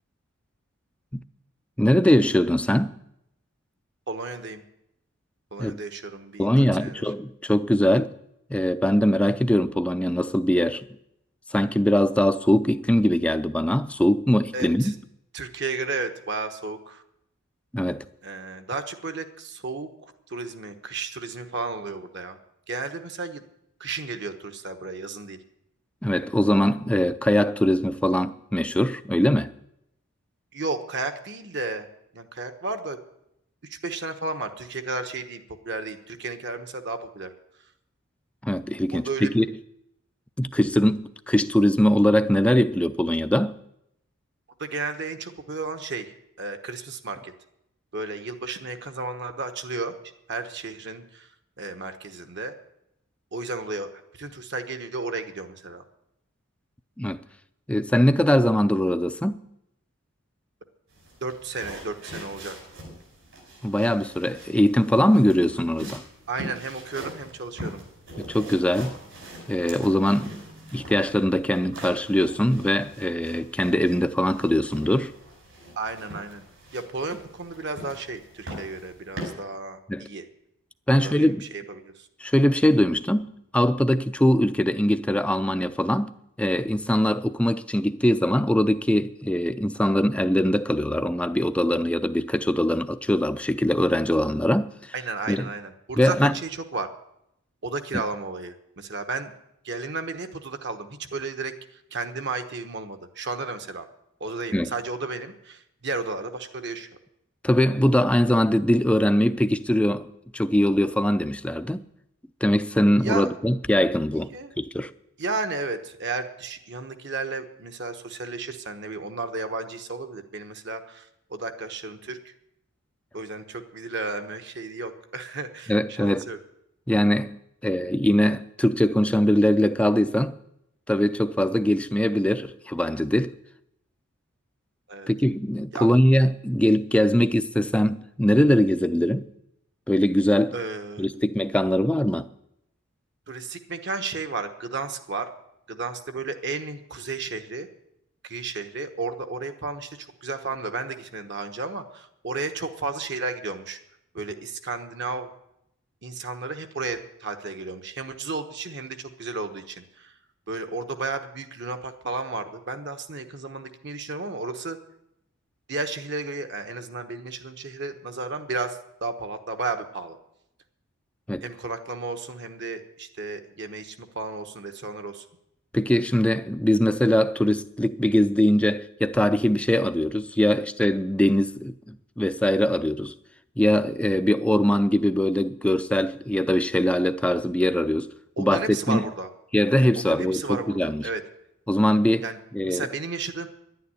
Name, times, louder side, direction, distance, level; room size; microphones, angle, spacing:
voice 1, 1.8-2.9 5.6-5.8 6.4-8.1 8.5-10.8 11.5-15.0 17.7-18.0 26.0-29.5 38.4-39.5 40.4-43.6 57.0-57.2 57.7-59.5 63.6-66.0 68.3-68.9 69.5-70.4 70.7-75.1 79.9-80.1 80.9-81.5 82.2-86.1 86.4-94.7 95.3-95.5 96.0-96.4 104.5-104.7 107.4-110.1 110.3-111.9 112.4-114.9 125.7-126.3 126.9-127.3 127.6-130.3 130.9-133.3 135.1-139.3 139.9-140.6 141.0-142.3 171.3-171.4 175.7-183.1 183.6-188.1 188.4-189.0 189.5-191.0 191.7-192.3 192.5-192.9, equal, 5° left, 0.4 m, -22 dB
voice 2, 4.1-4.6 5.5-7.0 14.5-14.9 15.3-17.0 18.2-19.9 20.3-22.4 22.7-23.4 23.8-25.4 30.5-31.9 32.1-33.0 33.6-37.3 38.9-39.3 44.6-47.3 47.9-49.9 50.3-51.3 51.6-52.5 53.3-53.9 54.2-55.8 61.2-62.5 66.3-67.8 75.8-76.4 76.7-80.2 80.9-82.1 94.9-96.9 97.6-99.3 99.6-101.5 101.9-103.8 104.2-106.9 113.0-113.3 114.1-114.5 115.2-122.3 123.1-126.4 134.9-135.1 135.7-135.9 140.5-141.0 143.3-145.3 145.7-147.7 148.2-153.8 154.1-155.3 156.0-160.1 160.5-164.8 165.7-170.2 171.4-175.2 188.4-189.3 190.0-191.2 192.2-192.4 192.6-193.5, right 3 dB, 55° right, 1.2 m, -33 dB
sound 1, 60.9-79.3, right 1 dB, 75° right, 5.0 m, -42 dB
11.0 x 9.4 x 9.9 m
head